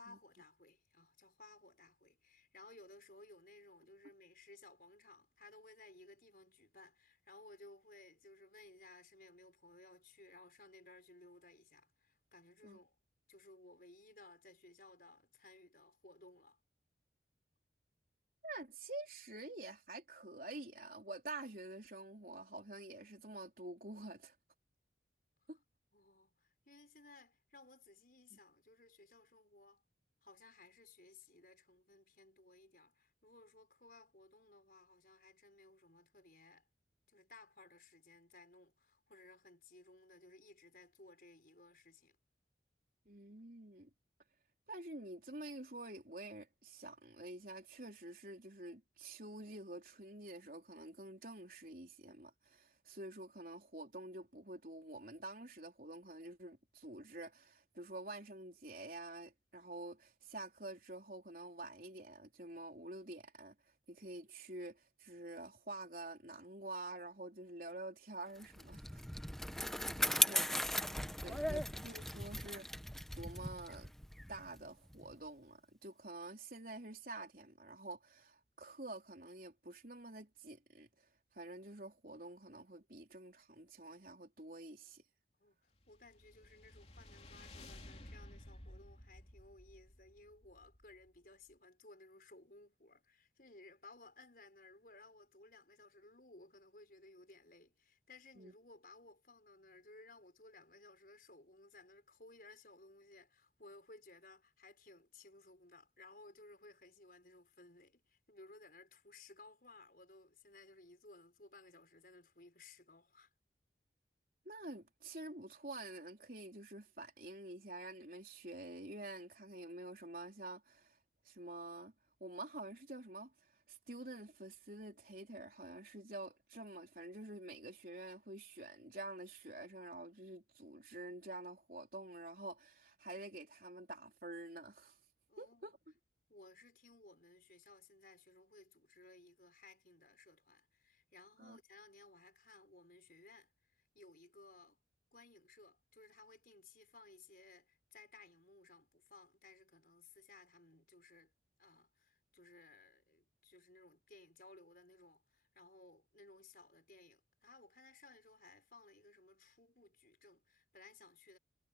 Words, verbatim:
花火大会啊，叫花火大会。然后有的时候有那种就是美食小广场，它都会在一个地方举办，然后我就会就是问一下身边有没有朋友要去，然后上那边去溜达一下，感觉这种就是我唯一的在学校的参与的活动了。那其实也还可以啊，我大学的生活好像也是这么度过的。哦，因为现在让我仔细一想，就是学校生活好像还是学习的成分偏多一点儿。如果说课外活动的话，好像还真没有什么特别，就是大块儿的时间在弄，或者是很集中的，就是一直在做这一个事情。嗯。但是你这么一说，我也想了一下，确实是就是秋季和春季的时候可能更正式一些嘛，所以说可能活动就不会多。我们当时的活动可能就是组织，比如说万圣节呀，然后下课之后可能晚一点，这么五六点，你可以去就是画个南瓜，然后就是聊聊天儿什么的。说是多么大的活动啊，就可能现在是夏天嘛，然后课可能也不是那么的紧，反正就是活动可能会比正常情况下会多一些。我感觉就是那种画南瓜什么的这样的小活动还挺有意思的，因为我个人比较喜欢做那种手工活，就你把我摁在那儿，如果让我走两个小时的路，我可能会觉得有点累。但是你如果把我放到那儿，就是让我做两个小时的手工，在那儿抠一点小东西，我会觉得还挺轻松的，然后就是会很喜欢那种氛围。你比如说在那儿涂石膏画，我都现在就是一坐能坐半个小时，在那儿涂一个石膏画。那其实不错呢，可以就是反映一下，让你们学院看看有没有什么像什么，我们好像是叫什么 student facilitator， 好像是叫这么，反正就是每个学院会选这样的学生，然后就是组织这样的活动，然后还得给他们打分呢。哦，我是听我们学校现在学生会组织了一个 hiking 的社团，然后前两天我还看我们学院有一个观影社，就是他会定期放一些在大荧幕上不放，但是可能私下他们就是呃，就是就是那种电影交流的那种，然后那种小的电影啊，我看他上一周还放了一个什么初步举证，本来想去的。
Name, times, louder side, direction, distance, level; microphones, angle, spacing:
voice 1, 0.0-13.0 13.3-16.6 25.9-29.8 30.2-36.7 37.1-42.2 72.1-72.3 85.4-113.3 135.3-135.7 136.3-144.8 145.1-151.3 151.6-161.4, left 2 dB, 55° left, 5.8 m, -60 dB
voice 2, 18.4-24.4 25.5-25.6 28.3-28.4 43.1-43.9 44.7-63.5 63.9-69.0 70.0-70.6 71.2-72.7 73.2-73.9 74.3-81.1 81.3-85.0 98.4-98.5 114.5-121.0 121.2-121.9 122.2-135.0 135.4-135.7 141.4-141.6, right 2 dB, 50° right, 4.1 m, -48 dB
Bicycle, 68.4-75.1, left 1 dB, ahead, 1.0 m, -38 dB
sound 1, 85.8-91.3, left 1 dB, 35° left, 3.4 m, -55 dB
head